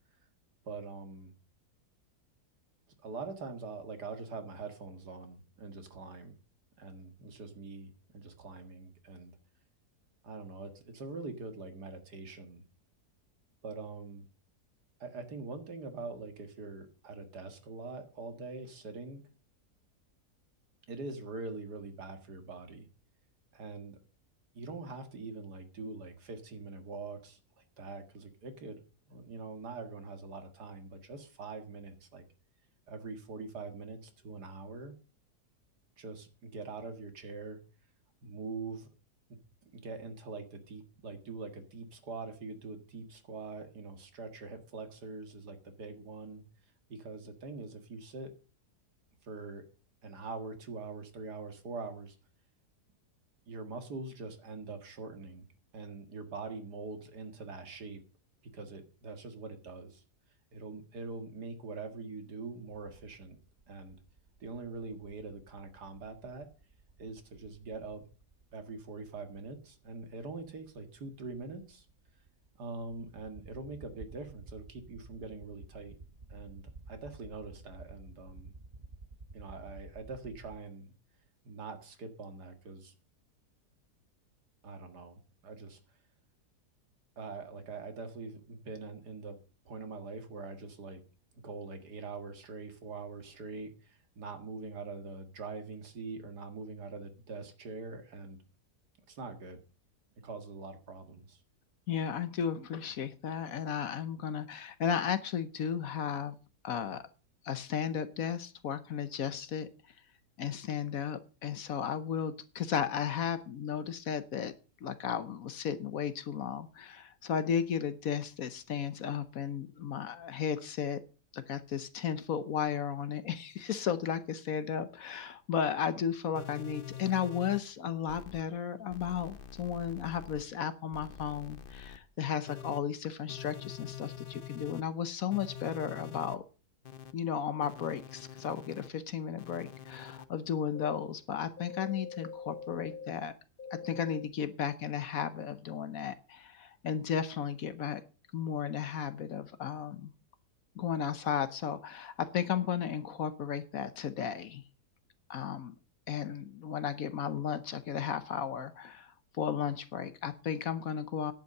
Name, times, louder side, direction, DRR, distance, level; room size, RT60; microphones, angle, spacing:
voice 1, 0.6-1.3 3.0-6.4 6.8-9.4 10.2-12.6 13.6-14.3 15.0-19.2 20.9-22.9 23.5-24.0 24.5-27.4 27.8-32.2 32.9-34.9 36.0-37.6 38.2-38.9 39.3-46.4 46.9-48.3 49.2-49.7 50.0-52.2 53.5-55.5 55.7-58.0 58.5-60.0 60.5-63.4 63.7-64.0 64.4-66.5 67.0-68.0 68.5-71.9 72.6-76.0 76.3-78.5 79.3-80.9 81.5-82.9 84.6-85.8 87.2-89.4 89.7-91.0 91.4-98.4 99.1-99.6 100.2-101.4, right 3 dB, 75° right, 7 dB, 2.4 m, -43 dB
sound 1, 62.8-80.6, right 3 dB, 30° right, 1.0 m, -54 dB
voice 2, 101.9-106.4 106.6-107.0 107.4-109.7 110.4-114.5 114.8-121.0 121.3-136.4 137.1-143.3 143.7-148.0 148.3-150.1 150.7-154.6 155.3-155.7 156.1-161.3, left 8 dB, 60° left, 13 dB, 1.2 m, -34 dB
sound 2, 126.3-127.6 128.1-128.4 128.9-130.4 130.9-132.0 132.5-132.8 133.3-134.8 135.3-136.3 136.8-137.1 137.6-138.9 139.4-140.2 140.7-141.1 141.6-143.1 143.6-144.2, left 8 dB, 45° left, 0.7 m, -45 dB
10.5 x 8.3 x 6.5 m, 0.36 s
omnidirectional pair, 1.8 m